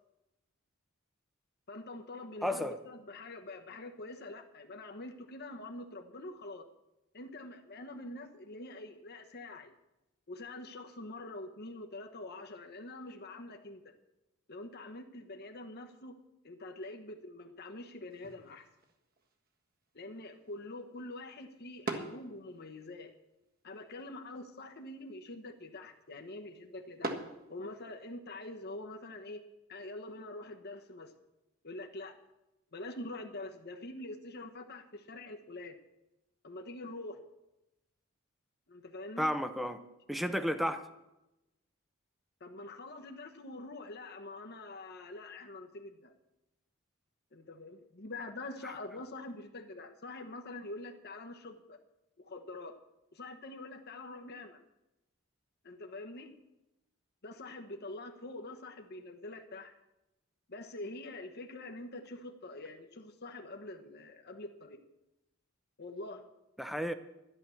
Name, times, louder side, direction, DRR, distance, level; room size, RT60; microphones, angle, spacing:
voice 1, 1.7-6.7 7.1-9.7 10.3-13.8 14.5-16.1 16.4-18.7 19.9-23.1 23.6-27.2 27.5-29.4 29.7-31.1 31.6-32.1 32.7-35.8 36.4-37.2 38.7-39.3 40.3-40.4 42.4-46.1 47.3-51.8 52.2-52.7 53.1-54.6 55.6-56.4 57.2-59.7 60.5-64.8 65.8-66.2, left 2 dB, 50° left, 5 dB, 1.2 m, -45 dB
voice 2, 2.4-2.8 39.2-39.8 40.1-40.8 66.6-66.9, equal, ahead, 10 dB, 0.7 m, -32 dB
sound 1, 18.1-28.1, right 2 dB, 45° right, 1.6 m, -47 dB
12.0 x 10.5 x 7.1 m, 0.95 s
head